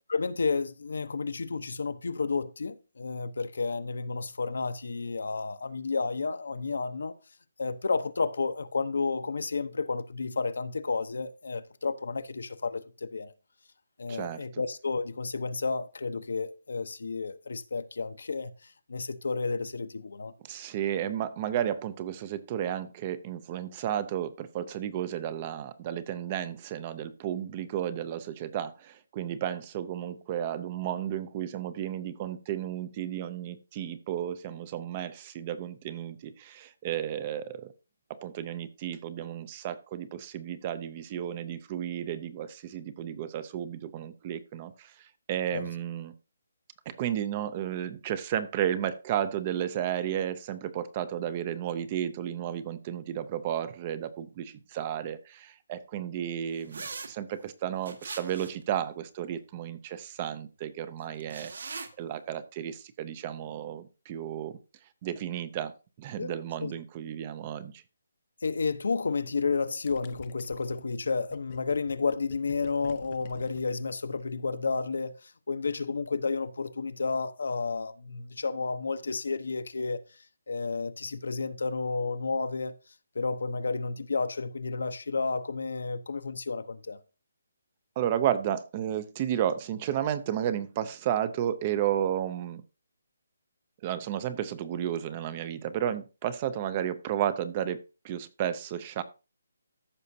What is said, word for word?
Probabilmente, s ehm, come dici tu, ci sono più prodotti, ehm, perché ne vengono sfornati a a migliaia ogni anno, ehm, però purtroppo, ehm, quando come sempre, quando tu devi fare tante cose, ehm, purtroppo non è che riesci a farle tutte bene. Ehm, e Certo. questo di conseguenza credo che, ehm, si rispecchi anche nel settore delle serie T V, no? Sì, e ma magari appunto questo settore è anche influenzato per forza di cose dalla dalle tendenze, no, del pubblico e della società. Quindi penso comunque ad un mondo in cui siamo pieni di contenuti di ogni tipo, siamo sommersi da contenuti, ehm, appunto di ogni tipo, abbiamo un sacco di possibilità di visione, di fruire di qualsiasi tipo di cosa subito con un click, no, Certo. ehm, e quindi no, uhm, c'è sempre il mercato delle serie, è sempre portato ad avere nuovi titoli, nuovi contenuti da proporre, da pubblicizzare e quindi, mhmm, sempre questa no, questa velocità, questo ritmo incessante che ormai è è la caratteristica diciamo più definita de Sì, del mondo sì. in cui viviamo oggi. E e tu come ti relazioni con questa cosa qui? Cioè, mhmm, magari ne guardi di meno o magari hai smesso proprio di guardarle, o invece comunque dai un'opportunità a mhmm, diciamo a molte serie che, ehm, ti si presentano nuove, però poi magari non ti piacciono e quindi le lasci là, come come funziona con te? Allora guarda, uhm, ti dirò sinceramente magari in passato ero mhmm la sono sempre stato curioso nella mia vita, però in passato magari ho provato a dare più spesso scia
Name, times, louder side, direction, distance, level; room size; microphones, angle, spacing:
voice 1, 0.1-7.1 7.6-13.3 14.0-18.5 18.9-20.3 45.5-45.7 66.2-66.4 66.6-66.7 68.4-80.0 80.5-82.7 83.1-87.0, left 4 dB, 70° left, 0.8 m, -31 dB
voice 2, 14.1-14.6 20.4-37.7 38.2-46.1 46.9-56.8 57.1-64.6 65.0-65.7 66.0-67.8 88.0-92.6 93.8-99.0, right 10 dB, 20° right, 0.5 m, -33 dB
sound 1, 56.7-57.1 57.8-58.6 61.2-61.9, right 4 dB, 70° right, 1.5 m, -40 dB
Gurgling, 69.9-74.5, left 7 dB, 25° left, 0.6 m, -49 dB
14.0 x 5.6 x 2.7 m
hypercardioid pair, 175°, 0 cm